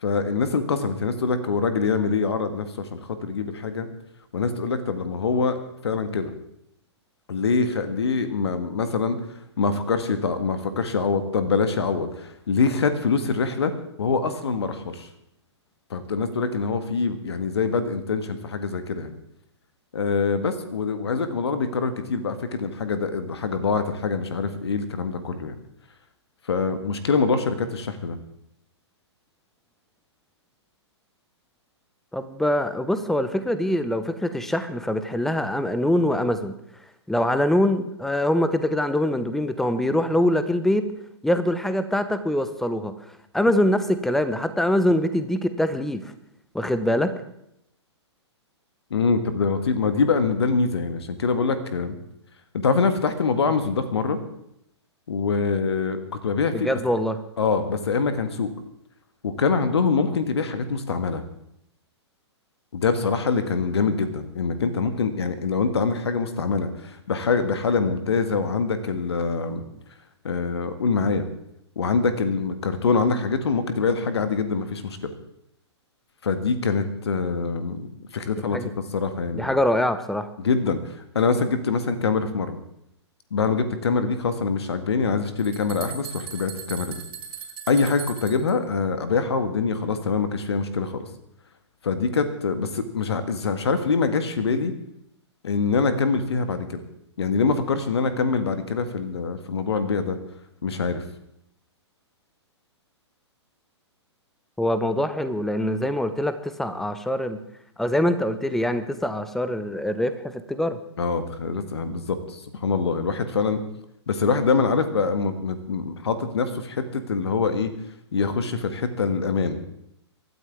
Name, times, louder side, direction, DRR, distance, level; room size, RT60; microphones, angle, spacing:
voice 1, 0.0-3.9 4.3-5.6 5.8-6.3 7.3-9.2 9.6-13.7 14.0-15.1 15.9-19.2 19.9-25.5 26.4-28.2 48.9-52.0 52.5-54.2 55.1-56.7 57.4-58.5 59.2-61.2 62.7-69.6 70.2-71.2 71.7-75.1 76.2-77.9 78.1-78.6 78.9-79.6 80.4-82.6 83.3-87.0 87.7-91.0 91.8-94.7 95.4-96.8 97.2-100.2 100.6-101.0 111.0-113.6 114.1-117.7 118.1-119.6, left 4 dB, 65° left, 10 dB, 1.6 m, -24 dB
voice 2, 32.1-36.5 37.1-40.9 41.2-42.9 43.3-46.1 46.5-47.1 56.5-57.2 78.5-78.7 79.3-80.3 104.6-107.4 107.8-110.8, left 1 dB, ahead, 11 dB, 0.9 m, -24 dB
sound 1, 85.0-88.5, right 7 dB, 55° right, 3.1 m, -38 dB
24.0 x 12.5 x 3.6 m, 0.77 s
figure-of-eight pair, 115°, 15 cm